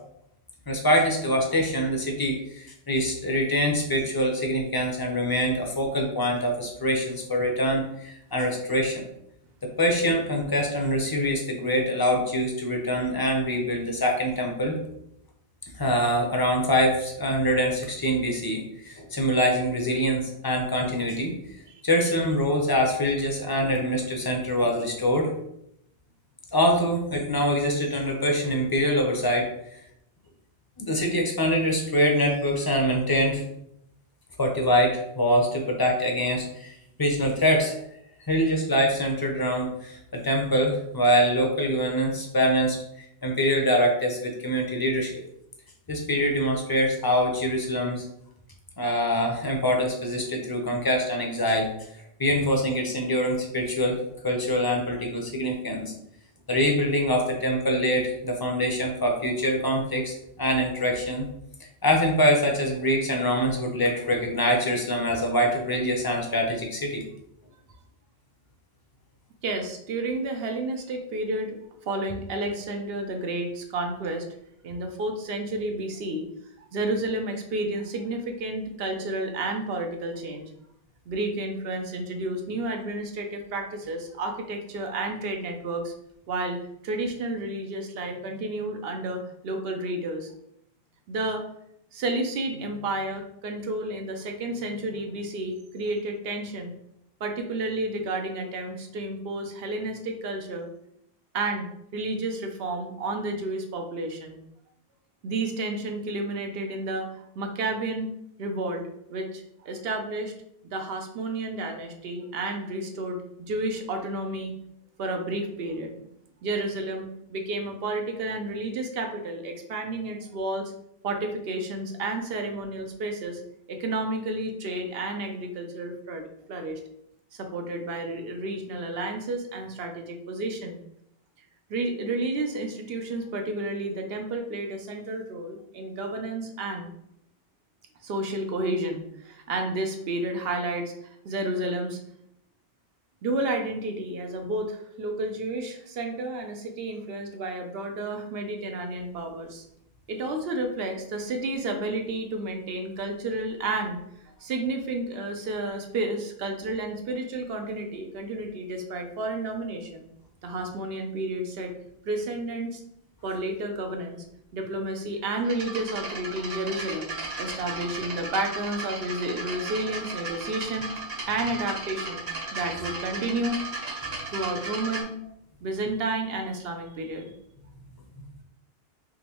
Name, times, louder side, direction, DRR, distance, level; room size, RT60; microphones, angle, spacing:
voice 1, 0.7-9.1 9.6-14.8 15.8-21.4 21.8-25.3 26.5-29.5 30.8-33.4 34.4-36.7 37.0-37.7 38.3-42.8 43.2-45.2 45.9-48.0 48.8-51.7 52.2-55.9 56.5-61.3 61.8-67.0, equal, 30° left, 2 dB, 0.5 m, -24 dB
voice 2, 69.4-74.3 74.6-76.3 76.7-80.5 81.1-85.9 86.3-86.6 86.8-90.3 91.1-91.4 91.9-96.7 97.2-100.7 101.3-101.7 101.9-104.4 105.2-108.1 108.4-110.3 110.6-114.5 115.0-116.1 116.4-120.7 121.0-123.4 123.7-126.8 127.3-130.8 131.7-136.9 138.0-140.9 141.2-142.0 143.2-149.6 150.1-154.1 154.4-160.1 160.4-161.7 162.0-162.8 163.2-164.2 164.5-167.1 167.4-170.9 171.3-172.3 172.5-173.6 174.3-175.1 175.6-177.3, right 2 dB, 75° right, 4 dB, 0.8 m, -31 dB
sound 1, 165.4-175.0, right 3 dB, 45° right, 0.7 m, -35 dB
3.7 x 3.0 x 2.9 m, 0.76 s
omnidirectional pair, 1.0 m